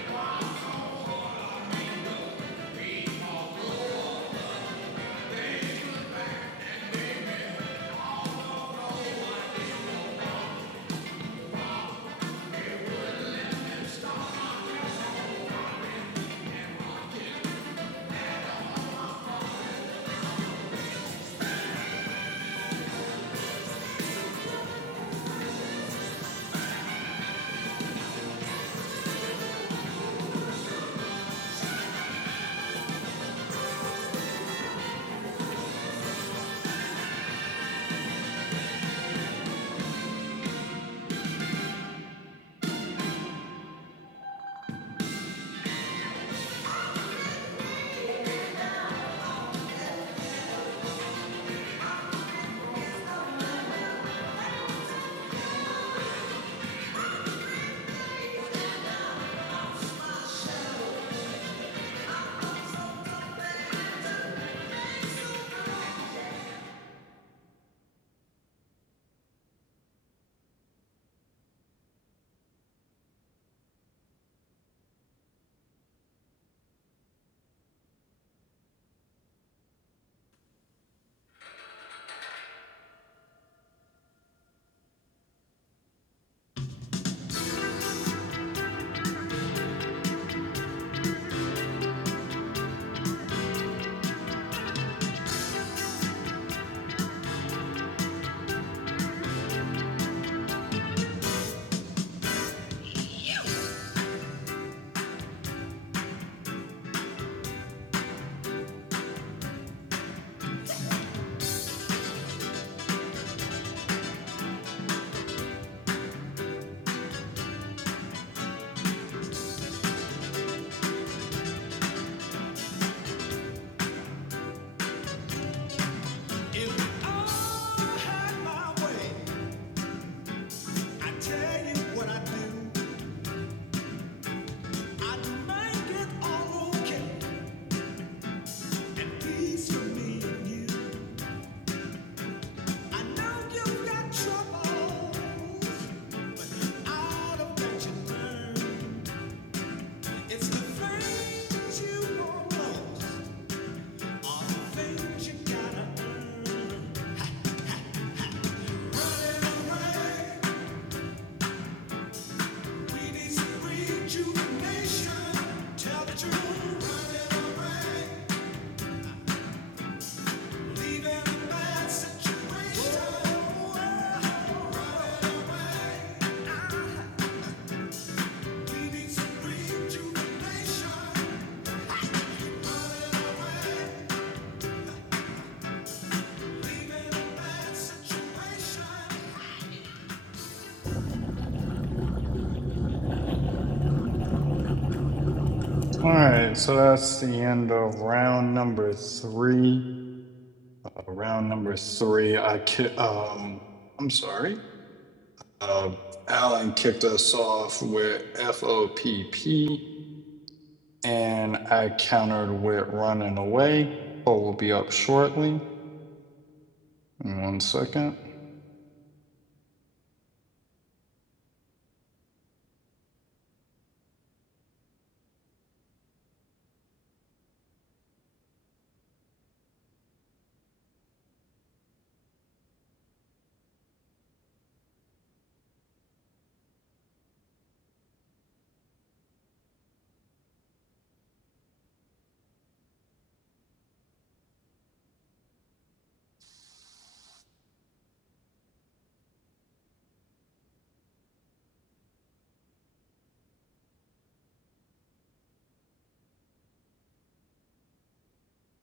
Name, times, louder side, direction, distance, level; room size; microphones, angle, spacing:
voice 1, 0.0-66.8, right 2 dB, 55° right, 2.5 m, -34 dB
sound 1, 81.3-84.0, left 5 dB, 50° left, 1.6 m, -46 dB
voice 2, 86.6-191.8, left 3 dB, 75° left, 1.9 m, -32 dB
sound 2, 190.8-196.4, equal, 10° left, 1.0 m, -27 dB
voice 3, 196.0-199.8 201.1-203.6 204.0-204.6 205.6-206.0 206.3-209.8 211.0-213.9 214.3-215.6 217.2-218.1, right 2 dB, 15° right, 0.5 m, -24 dB
27.0 x 21.5 x 5.7 m
head